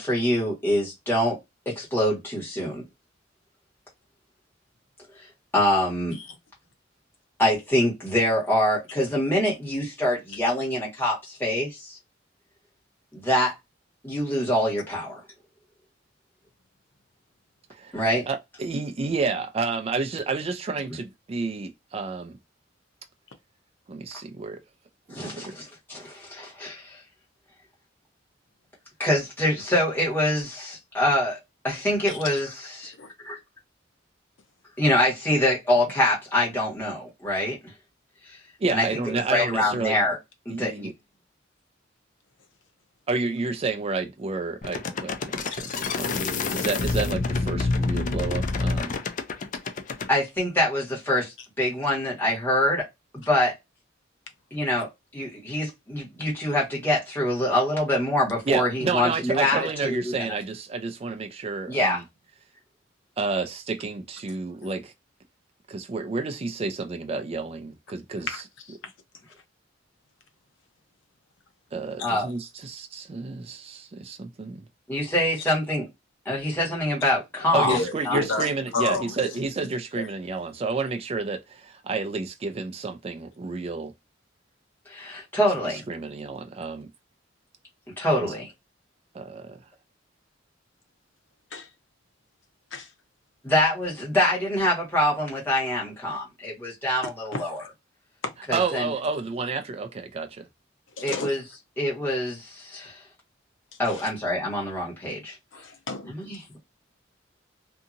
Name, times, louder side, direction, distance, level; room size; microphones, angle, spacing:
voice 1, 0.0-1.4 1.6-2.8 5.5-6.2 7.4-12.0 13.1-13.5 14.0-15.2 17.9-18.2 25.1-27.0 29.0-31.4 31.6-32.9 33.2-33.4 34.8-37.6 38.7-40.2 40.4-40.9 50.1-52.8 53.1-53.5 54.5-60.2 61.7-62.0 72.0-72.3 74.9-75.9 76.2-78.2 84.9-85.8 88.0-88.5 93.4-97.6 98.5-98.9 101.0-101.4 101.8-103.0 103.8-105.3 106.1-106.6, left 1 dB, 10° left, 1.4 m, -25 dB
voice 2, 18.3-22.4 23.9-24.6 25.2-25.5 38.6-40.0 40.5-40.9 43.1-46.1 46.5-48.9 58.5-62.0 63.2-64.9 65.7-68.4 71.7-74.6 77.5-83.9 85.6-86.9 88.2-88.3 89.1-89.6 98.5-100.5, right 4 dB, 30° right, 0.4 m, -30 dB
sound 1, 44.6-50.1, left 3 dB, 45° left, 0.4 m, -27 dB
voice 3, 68.3-68.9 72.0-72.1 77.4-79.4 80.0-80.1 91.5-91.7 92.7-92.9 97.3-97.7 98.2-98.3 101.0-101.4 103.9-104.1 105.5-106.1, left 3 dB, 75° left, 0.7 m, -32 dB
2.7 x 2.6 x 2.5 m
head